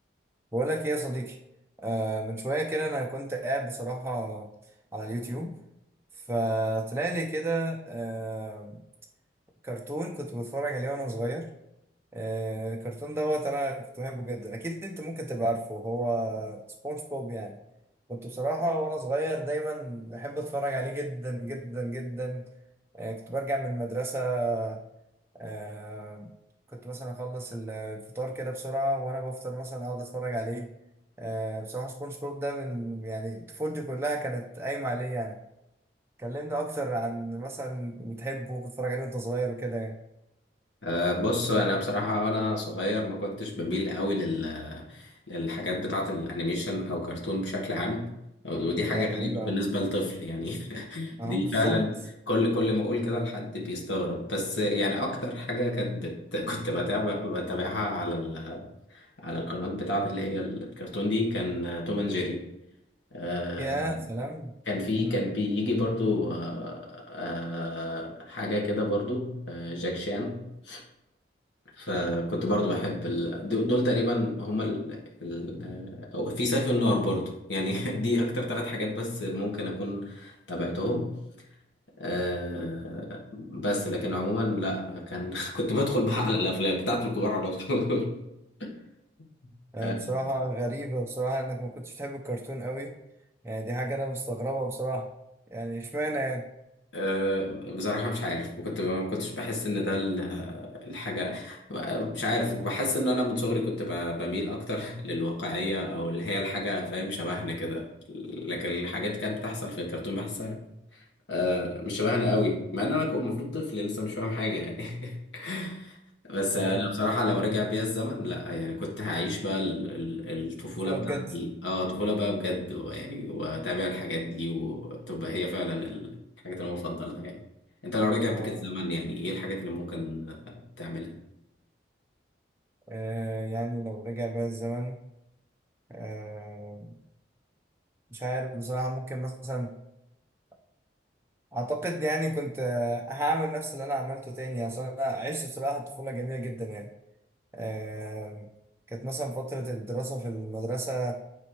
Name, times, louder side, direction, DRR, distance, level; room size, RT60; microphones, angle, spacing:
voice 1, 0.5-1.4 1.8-4.5 4.9-5.5 6.3-8.8 9.6-11.4 12.1-17.6 18.1-22.4 23.0-24.8 25.4-26.3 26.7-30.7 31.2-35.4 36.2-40.0 48.9-49.5 51.2-51.8 63.6-64.5 65.0-65.3 89.7-93.0 93.4-95.1 95.5-96.4 116.6-116.8 120.9-121.2 128.3-128.6 132.9-135.0 135.9-136.9 138.1-139.7 141.5-146.9 147.5-148.5 148.9-151.2, right 1 dB, 15° right, 0 dB, 0.5 m, -32 dB
voice 2, 40.8-48.1 48.4-51.9 52.3-62.4 63.1-64.0 64.7-70.8 71.8-81.2 82.0-88.1 88.6-88.8 89.8-90.1 96.9-110.6 110.9-111.0 111.3-116.0 116.2-126.1 126.4-127.4 127.8-131.1, left 1 dB, 80° left, -1 dB, 1.5 m, -30 dB
9.8 x 4.2 x 3.2 m, 0.87 s
head